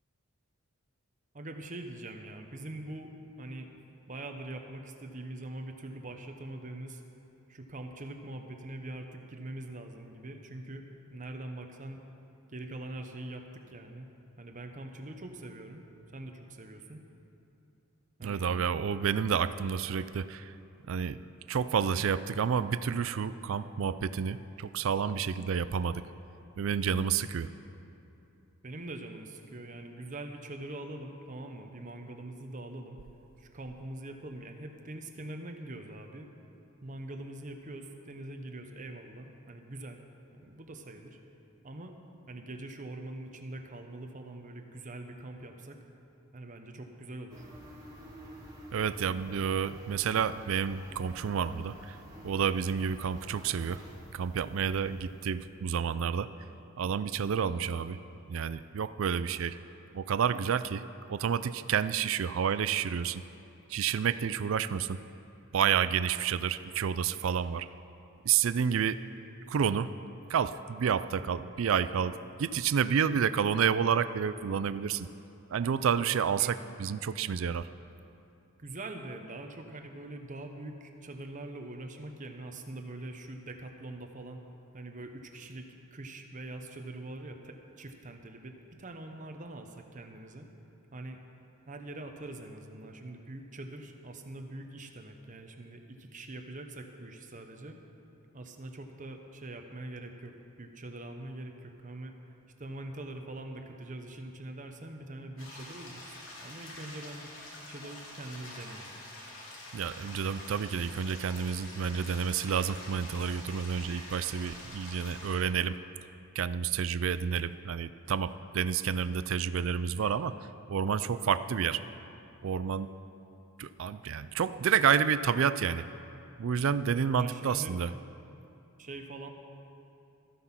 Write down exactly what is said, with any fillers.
Aga bir şey diyeceğim ya. Bizim bu hani bayağıdır yapmak istediğimiz ama bir türlü başlatamadığımız şu kampçılık muhabbetine bir artık girmemiz lazım gibi. Çünkü nereden baksan geri kalan her şeyi yaptık yani. Hani ben kampçılığı çok seviyorum. Sen de çok seviyorsun. Evet Hani abi ya, o benim de aklımda sürekli. Hani çok fazla şey yaptık ama bir türlü şu kamp muhabbetini çok sağlam bir şekilde yapamadık. Ve benim canımı sıkıyor. benim de canımı sıkıyor. Yani güzel bir çadırı alalım, tamam mı? Bir mangalımızı da alalım. Şu kampımızı yapalım. Yani hep deniz kenarına gidiyoruz abi. Mangalımızı yapıyoruz, denize giriyoruz, eyvallah. Hani güzel. Bu da sayılır. Ama hani gece şu ormanın içinde kalmalı falan, böyle güzel bir kamp yapsak hani bence çok güzel olur. Evet ya, e, mesela benim komşum var burada. O da bizim gibi kampı çok seviyor. Kamp yapmaya da gitti bu zamanlarda. Adam bir çadır almış abi. Yani yok böyle bir şey. O kadar güzel ki otomatik kendi şişiyor. Havayla şişiriyorsun. Şişirmekle hiç uğraşmıyorsun. Bayağı geniş bir çadır. İki odası falan var. İstediğin gibi kur onu. Kal. Bir hafta kal. Bir ay kal. Git içinde bir yıl bile kal. Onu ev olarak bile kullanabilirsin. Bence o tarz bir şey alsak bizim çok işimize yarar. Güzel de daha çok hani böyle daha büyük çadırlarla uğraşmak yerine aslında böyle şu Decathlon'da falan hani böyle üç kişilik kış ve yaz çadırı var ya, te- çift tenteli bir, bir tane onlardan alsak kendimize. Hani her yere atarız en azından. Şimdi büyük çadır aslında büyük iş demek. Yani şimdi iki kişi yapacaksak bu işi sadece aslında çok da şey yapmaya gerek yok. Büyük çadır almaya gerek yok. Ama işte manitaları falan da katacağız işin içine dersen bir tane büyük çadır alırız. Ama ilk önce bence küçük çadır kendimiz deneyelim. Ya önce de, tabii ki de ilk önce kendimizin bence denemesi lazım. Manitaları götürmeden önce ilk başta bir iyicene öğrenelim. Kendimiz tecrübe edinelim. Hani tamam, deniz kenarında tecrübelerimiz var ama orman çok farklı bir yer. Orman yani çok direkt ayrı bir tabiat yani. Bu yüzden dediğin Ya mantıklı şimdi aslında. şey falan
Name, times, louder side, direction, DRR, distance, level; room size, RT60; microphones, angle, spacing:
voice 1, 1.3-3.7 4.1-7.0 7.5-10.8 11.1-12.0 12.5-14.1 14.4-15.9 16.1-17.0 18.2-18.4 28.6-33.0 33.4-36.3 36.8-40.0 40.3-41.2 41.6-41.9 42.3-45.8 46.3-47.5 76.4-76.6 78.6-84.4 84.7-85.7 85.9-90.5 90.9-91.2 91.7-97.8 98.3-102.2 102.6-107.3 107.6-108.9 127.1-127.7 128.8-129.3, right 2 dB, 35° right, 5 dB, 0.9 m, -43 dB
voice 2, 18.2-20.5 20.9-21.2 21.5-26.0 26.6-27.5 48.7-52.0 52.2-53.8 54.1-56.3 56.8-58.0 58.3-59.6 59.9-60.8 61.1-63.2 63.7-65.0 65.5-67.7 68.2-69.0 69.5-69.9 70.3-75.1 75.5-77.7 109.7-115.8 116.4-120.4 120.7-121.8 122.4-122.9 123.6-125.9 126.4-127.9, right 7 dB, 65° right, 14 dB, 0.4 m, -29 dB
sound 1, 47.3-55.6, equal, 15° right, 2.1 m, -50 dB
sound 2, 105.4-115.4, left 1 dB, 65° left, 3.1 m, -46 dB
14.0 x 9.6 x 5.8 m, 2.8 s
head